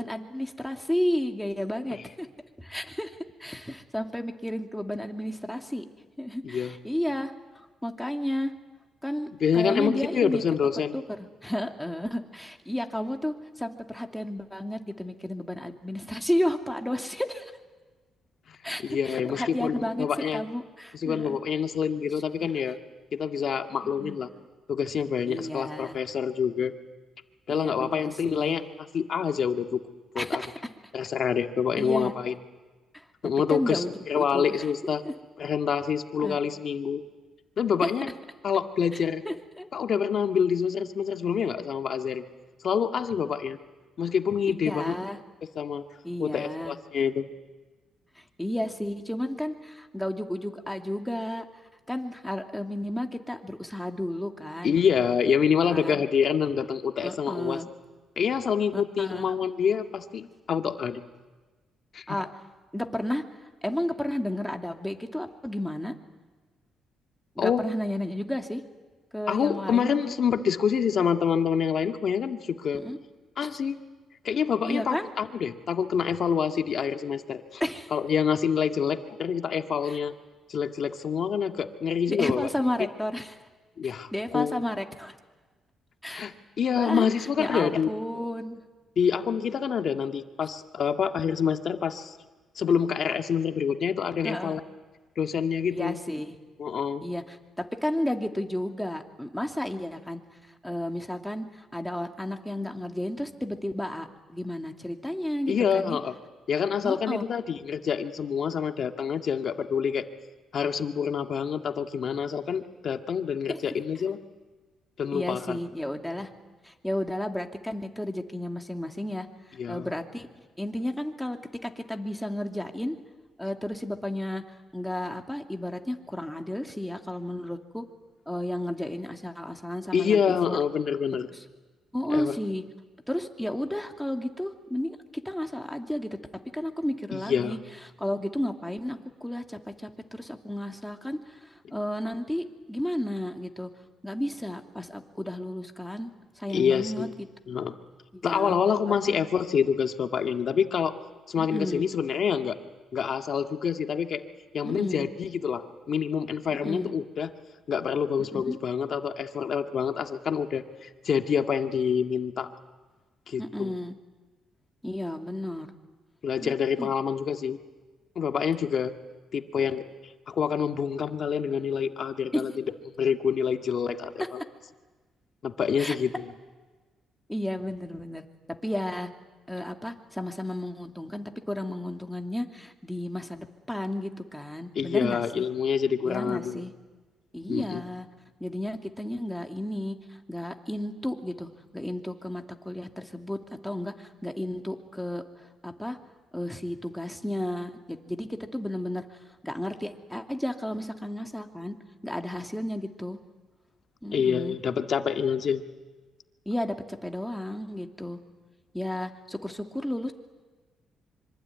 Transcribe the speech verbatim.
administrasi, gaya banget. Sampai mikirin ke beban administrasi. Iya. Iya, makanya kan biasanya kan emang gitu ya dosen-dosen. Iya, kamu tuh sampai perhatian banget gitu mikirin beban administrasi ya Pak dosen. Iya, meskipun bapaknya meskipun hmm. bapaknya ngeselin gitu, tapi kan ya kita bisa maklumin lah. Tugasnya banyak, iya. Sekelas profesor juga. Udah lah nggak apa-apa, yang penting nilainya kasih A aja udah cukup buat aku. Terserah deh bapaknya iya. mau ngapain. Mau tugas perwalik susah, presentasi sepuluh kali seminggu. Dan bapaknya kalau belajar, Pak udah pernah ambil di semester semester sebelumnya nggak sama Pak Azhari? Selalu A sih bapaknya, meskipun ngide iya. banget sama iya. U T S kelasnya itu. Iya sih, cuman kan nggak ujuk-ujuk A juga. Kan minimal kita berusaha dulu kan. Iya, ya minimal ada kehadiran dan datang U T S sama U A S. Kayaknya asal ngikuti kemauan dia pasti auto A deh. Ah, nggak pernah, emang nggak pernah dengar ada B gitu apa gimana? Nggak oh. pernah nanya-nanya juga sih. Ke aku kemarin sempat diskusi sih sama teman-teman yang lain, kebanyakan juga mm-hmm. A sih. Kayaknya bapaknya iya, takut kan? Aku deh, takut kena evaluasi di akhir semester. Kalau dia ngasih nilai jelek, terus kita evalnya jelek-jelek semua kan agak ngeri juga. Di eval sama rektor. Ya. Di eval sama rektor. Iya, mahasiswa kan ya ada di, di akun kita kan ada nanti pas apa akhir semester pas sebelum K R S semester berikutnya itu ada ya. Eval dosennya gitu. Iya sih. Uh-uh. Iya, tapi kan nggak gitu juga. Masa iya kan? E, misalkan ada anak yang nggak ngerjain terus tiba-tiba A, gimana ceritanya? Gitu iya, kan? Uh-uh. Ya kan asalkan uh-uh. itu tadi ngerjain semua sama datang aja, nggak peduli kayak harus sempurna banget atau gimana, asalkan datang dan ngerjain aja lah dan lupakan. Iya sih, ya udahlah. Ya udahlah, berarti kan itu rezekinya masing-masing ya. Ya. E, berarti intinya kan kalau ketika kita bisa ngerjain e, terus si bapaknya nggak apa, ibaratnya kurang adil sih ya kalau menurutku e, yang ngerjain asal-asalan sama iya, oh, bener-bener. Oh, oh sih. Terus ya udah kalau gitu mending kita ngasal aja gitu. Tapi kan aku mikir iya. lagi kalau gitu ngapain aku kuliah capek-capek terus aku ngasal kan e, nanti gimana gitu. Nggak bisa pas aku udah lulus kan sayang iya banget sih. Gitu. Nah, ya, awal-awal aku masih effort sih tugas bapaknya ini, tapi kalau semakin hmm. kesini sebenarnya ya nggak nggak asal juga sih, tapi kayak yang penting hmm. jadi gitulah, minimum environment hmm. tuh udah nggak perlu bagus-bagus hmm. banget atau effort effort banget, asalkan udah jadi apa yang diminta gitu. Hmm. Iya benar. Belajar dari pengalaman juga sih, bapaknya juga tipe yang aku akan membungkam kalian dengan nilai A biar kalian tidak memberiku nilai jelek atau apa. Nebaknya sih gitu. Iya benar-benar. Tapi ya eh, apa sama-sama menguntungkan, tapi kurang menguntungkannya di masa depan gitu kan. Benar iya, ilmunya jadi kurang. Iya sih. Iya. Mm-hmm. Jadinya kitanya nggak ini, nggak into gitu, nggak into ke mata kuliah tersebut atau enggak nggak into ke apa? Uh, si tugasnya. Jadi kita tuh benar-benar nggak ngerti aja kalau misalkan ngasal kan, nggak ada hasilnya gitu. Mm-hmm. Iya, dapat capeknya aja. Iya, dapat capek doang gitu. Ya syukur-syukur lulus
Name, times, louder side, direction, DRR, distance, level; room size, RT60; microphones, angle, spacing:
voice 1, 0.0-2.3 2.6-3.1 3.4-5.8 6.2-7.3 7.8-8.5 9.0-10.4 10.9-17.5 18.6-20.1 20.3-21.4 22.4-22.5 23.8-24.2 25.3-26.0 27.5-28.6 30.2-30.6 31.8-32.1 32.9-33.0 33.5-34.4 34.8-35.1 36.2-36.4 37.8-37.9 39.2-39.7 44.6-45.2 46.0-46.8 48.2-51.4 51.9-54.8 55.7-56.0 57.0-57.7 58.7-59.3 62.1-62.3 62.7-63.2 63.6-65.9 67.4-68.6 69.1-70.1 72.7-73.0 73.4-73.5 74.6-75.1 77.6-77.9 79.9-80.0 82.1-83.4 84.1-85.1 86.0-86.3 86.8-87.1 87.4-88.6 94.2-94.6 95.7-96.4 97.0-97.4 97.8-100.2 100.6-106.0 106.8-107.2 113.5-113.6 115.1-116.3 116.6-119.3 119.7-120.3 120.6-123.0 123.4-124.4 124.7-127.8 128.3-130.6 131.3-131.4 131.9-132.6 133.1-135.0 135.2-136.2 136.5-137.6 138.0-143.7 144.0-146.1 146.4-147.1 148.1-148.6 148.9-149.0 151.4-151.9 154.6-155.1 156.6-156.9 158.3-158.6 163.4-163.9 164.8-165.7 166.4-166.5 166.8-166.9 172.3-172.4 175.8-175.9 177.3-178.2 178.6-179.1 179.5-185.4 186.0-186.7 187.3-188.1 188.4-190.0 190.3-193.4 193.6-195.2 195.6-196.0 196.3-199.0 199.4-201.8 202.0-203.2 204.0-204.6 206.5-208.2 208.7-210.1, left 1 dB, 5° left, 3 dB, 2.6 m, -32 dB
voice 2, 6.4-6.8 9.4-11.0 18.8-20.4 20.9-22.8 23.1-24.3 24.7-26.7 27.5-28.6 28.9-29.8 30.1-30.4 30.9-32.3 33.2-35.0 35.4-37.0 37.6-38.1 38.4-39.2 39.7-42.2 42.6-43.6 44.0-45.0 45.6-45.8 46.2-47.3 54.6-57.6 58.2-61.0 61.9-62.3 67.4-67.6 69.3-72.8 73.4-73.8 74.2-77.6 77.9-80.1 80.5-82.5 82.8-82.9 83.8-84.6 86.1-87.9 89.0-92.2 92.6-94.6 95.2-96.0 96.6-97.0 105.5-106.2 106.5-110.1 110.5-114.2 115.0-115.6 119.6-119.9 129.9-131.3 132.1-132.4 137.1-137.6 146.5-147.1 147.5-147.8 148.2-151.0 151.3-152.6 152.9-154.2 154.5-157.3 157.7-162.5 163.3-163.7 166.2-167.6 168.2-168.9 169.3-169.9 170.3-172.6 173.0-174.4 175.4-176.3 184.7-186.6 187.5-187.8 204.1-205.6, left 7 dB, 55° left, 6 dB, 1.9 m, -27 dB
25.5 x 24.5 x 9.4 m, 1.3 s
cardioid pair, 90°, 0 cm